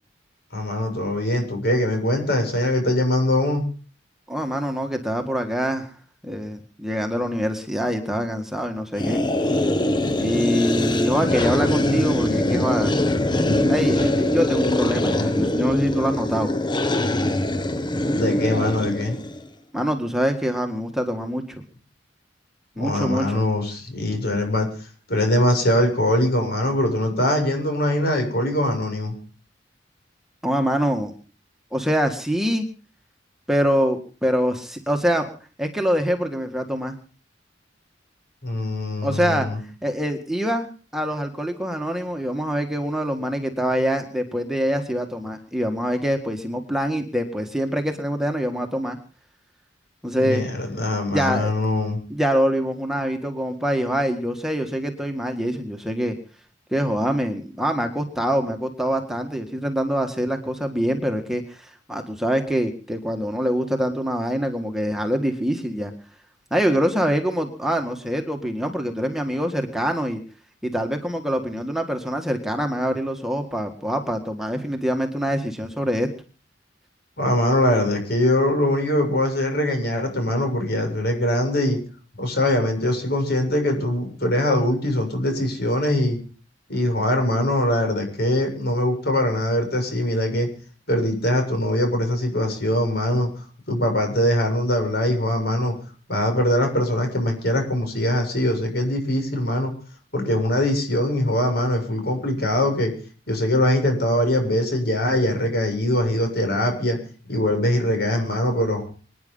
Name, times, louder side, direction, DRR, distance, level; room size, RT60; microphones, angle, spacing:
voice 1, 0.5-3.6 18.1-19.2 22.8-24.7 25.1-29.1 38.4-39.6 50.2-52.0 77.2-81.8 82.2-86.2 86.7-90.5 90.9-93.3 93.7-95.7 96.1-99.7 100.1-102.9 103.3-107.0 107.3-108.8, left 1 dB, 60° left, 4 dB, 7.3 m, -22 dB
voice 2, 4.3-5.9 6.2-9.2 10.2-12.9 13.7-16.5 19.7-21.6 22.8-23.4 30.4-31.1 31.7-32.7 33.5-35.3 35.6-36.9 39.0-39.5 39.8-49.0 50.0-50.4 51.1-51.5 52.1-56.1 56.7-65.9 66.5-70.2 70.6-76.1, equal, ahead, 3 dB, 1.8 m, -24 dB
sound 1, 9.0-19.4, left 1 dB, 25° left, 1.2 m, -22 dB
25.0 x 10.0 x 5.6 m, 0.39 s
head